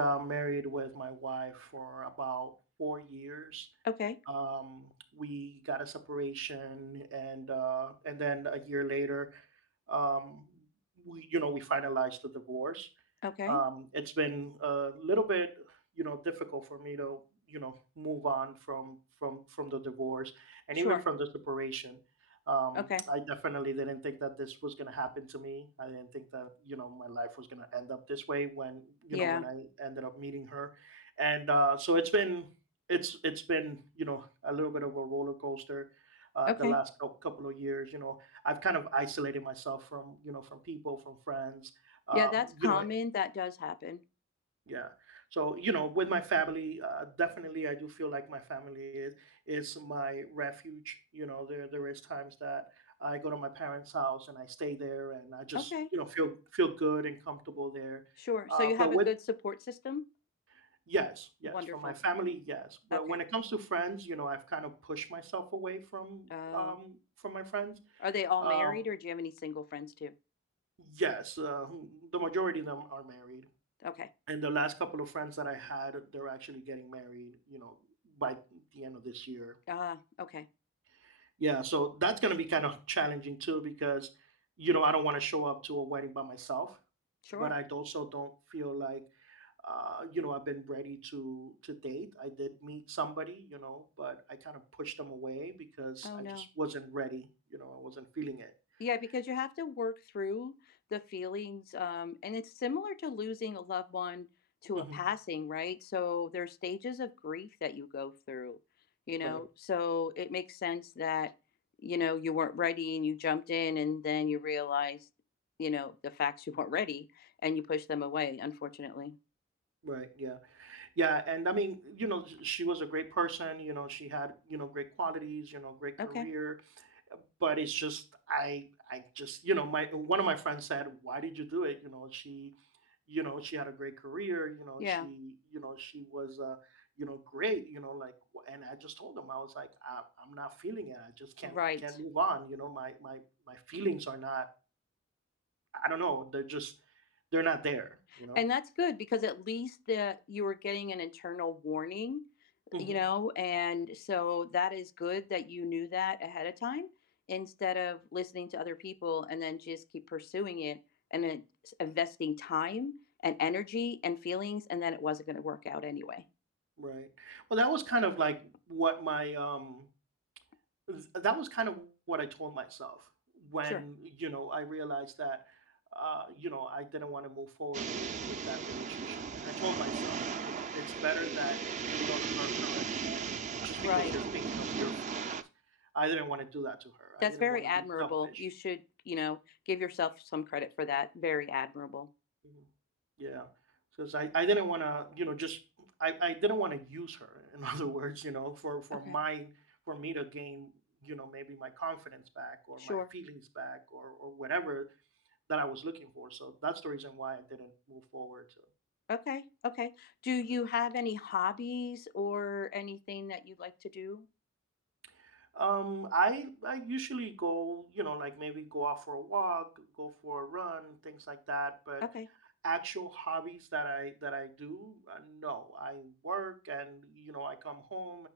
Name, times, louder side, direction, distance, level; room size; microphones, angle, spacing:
voice 1, 0.0-2.5 2.8-3.7 4.3-9.4 9.9-10.6 11.0-12.2 12.5-12.9 13.5-15.7 16.0-17.2 17.5-19.0 19.2-22.0 22.5-32.5 32.9-35.8 36.2-42.3 42.6-42.9 44.7-52.6 53.0-58.0 58.5-59.1 60.9-67.0 67.2-67.7 68.4-68.7 70.8-73.5 74.3-77.7 78.2-79.5 81.4-84.1 84.6-86.8 87.3-89.0 89.3-94.2 94.4-98.5 104.7-105.0 109.2-109.4 119.8-126.5 127.1-132.5 133.1-136.6 137.0-141.6 141.8-143.2 143.5-144.5 145.7-146.7 147.3-147.9 148.2-148.4 152.7-153.0 166.8-169.9 170.9-173.0 173.4-175.4 175.9-181.6 181.9-183.3 183.6-185.2 185.9-187.7 188.0-188.5 192.4-192.7 193.2-193.5 194.0-195.6 196.0-199.5 199.9-200.7 201.0-204.8 205.5-208.4 215.5-222.0 222.6-228.3, right 3 dB, 85° right, 0.8 m, -35 dB
voice 2, 3.8-4.2 13.2-13.6 20.8-21.0 22.7-23.0 29.1-29.4 36.5-36.8 42.1-44.0 55.5-55.9 58.2-59.2 59.4-60.0 61.5-62.0 62.9-63.0 66.3-66.8 68.0-70.1 73.8-74.1 79.7-80.5 87.3-87.5 96.0-96.5 98.8-100.5 100.9-104.3 104.6-108.6 109.1-111.3 111.8-115.0 115.6-119.2 126.0-126.3 134.8-135.1 141.4-141.8 148.4-152.2 152.8-156.9 157.3-160.8 161.1-161.4 161.8-163.0 163.2-166.2 173.7-173.8 183.8-184.2 187.2-189.4 189.7-192.1 199.1-199.2 202.8-203.1 209.1-214.3 222.0-222.3, left 6 dB, 50° left, 0.3 m, -34 dB
sound 1, 177.7-185.4, right 6 dB, 40° right, 0.4 m, -36 dB
9.1 x 5.2 x 2.3 m
head